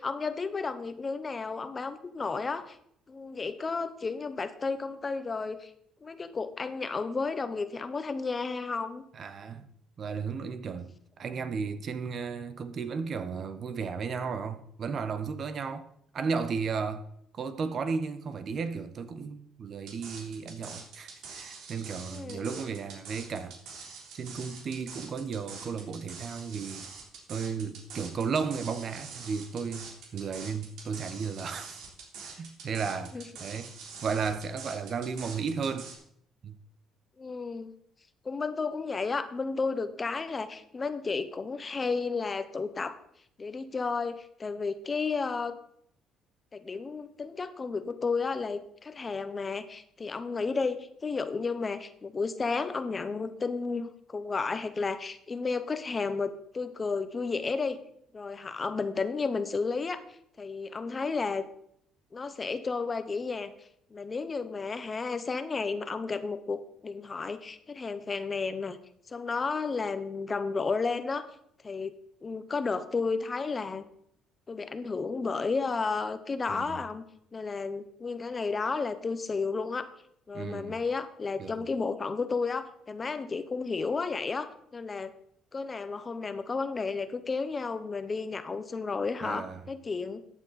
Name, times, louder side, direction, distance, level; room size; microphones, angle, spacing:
voice 1, 0.0-2.8 3.1-5.7 6.0-9.0 22.1-22.6 33.1-33.2 37.2-37.7 38.2-43.0 43.4-45.6 46.5-57.8 58.1-60.0 60.4-61.4 62.1-68.8 69.1-71.3 71.6-71.9 72.2-73.8 74.5-77.0 77.3-79.9 80.3-85.1 85.5-90.2, left 4 dB, 25° left, 0.8 m, -32 dB
voice 2, 9.1-9.7 10.0-15.9 16.1-17.0 17.3-23.6 24.1-26.9 27.3-31.8 32.4-33.7 34.0-35.9 36.4-36.6 76.5-76.8 80.3-80.8 81.4-81.7 89.2-89.6, right 5 dB, 45° right, 1.0 m, -34 dB
sound 1, 19.9-35.9, right 5 dB, 75° right, 3.4 m, -45 dB
14.5 x 9.0 x 4.1 m
cardioid pair, 120°, 0 cm